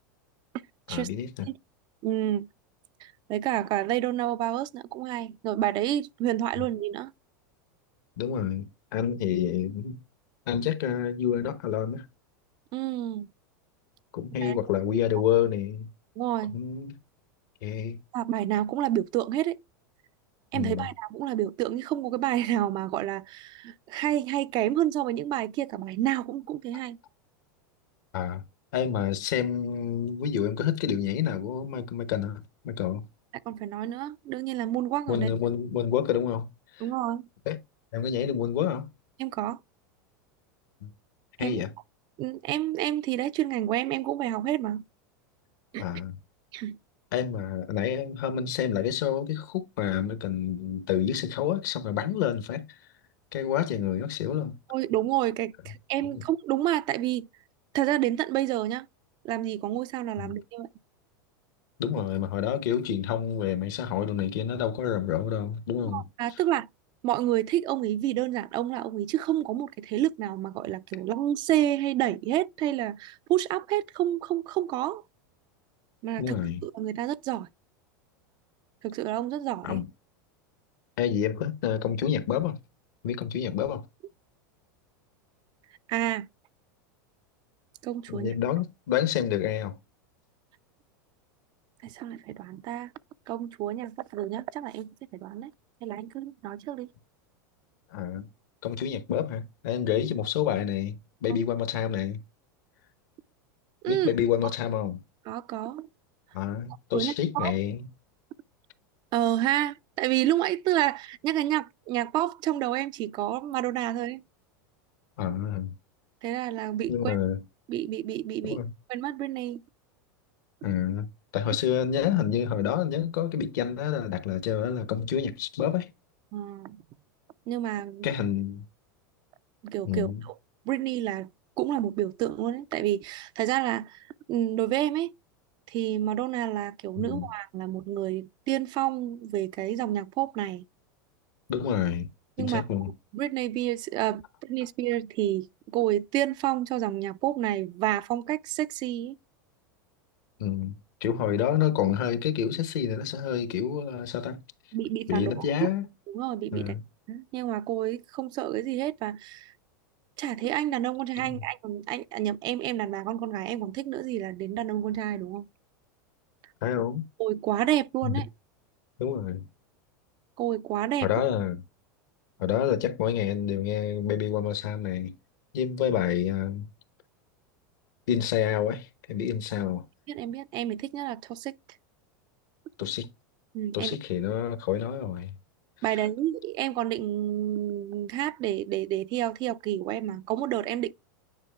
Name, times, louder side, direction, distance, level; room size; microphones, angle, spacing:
voice 1, 0.9-1.5 8.2-10.0 10.5-12.0 14.1-15.9 16.5-16.9 17.6-18.0 20.5-20.8 28.1-28.4 28.7-33.0 35.1-36.5 36.8-36.9 37.5-37.6 37.9-38.9 40.8-40.9 41.4-41.7 45.8-46.1 47.1-52.8 53.3-54.5 56.1-56.2 60.2-60.3 61.8-66.0 76.2-76.6 79.6-79.9 81.0-82.6 83.0-83.8 88.1-89.8 97.9-98.3 98.6-100.9 101.2-102.2 103.9-105.0 106.3-107.9 115.2-115.7 116.9-117.4 118.4-118.7 120.6-121.1 121.3-125.9 128.0-128.6 129.8-130.2 137.0-137.3 141.5-142.1 142.4-142.9 150.4-150.8 151.0-154.4 155.1-155.9 156.5-156.8 161.2-161.4 166.6-167.0 168.0-168.2 169.0-169.5 171.0-171.6 172.4-175.1 175.5-176.7 178.1-179.8 182.8-183.1 183.7-185.3, left 9 dB, 65° left, 1.0 m, -28 dB
voice 2, 2.0-2.5 3.0-7.1 12.7-13.3 14.4-14.6 16.2-16.6 18.1-19.6 20.5-27.0 33.5-35.3 36.8-37.2 39.2-39.6 41.4-41.6 42.2-44.8 45.7-45.9 46.5-46.8 54.7-57.3 57.7-58.9 59.2-60.7 65.9-66.7 67.0-75.0 76.0-77.5 78.8-79.8 85.9-86.3 87.8-88.3 91.8-92.9 93.3-94.9 95.2-95.5 95.8-96.9 101.3-101.4 103.8-104.1 105.3-105.9 106.9-107.5 109.1-114.2 116.2-117.2 117.7-118.6 118.9-119.6 126.3-126.8 127.5-128.1 129.6-130.3 130.7-131.3 131.6-135.1 135.7-140.6 142.4-142.7 143.1-149.2 154.7-155.7 156.1-156.7 157.1-159.5 160.2-165.5 167.2-168.3 170.4-171.1 180.1-181.5 183.5-184.0 185.8-190.9, right 13 dB, 45° right, 0.4 m, -29 dB
9.7 x 4.6 x 2.2 m
hypercardioid pair, 100°, 11 cm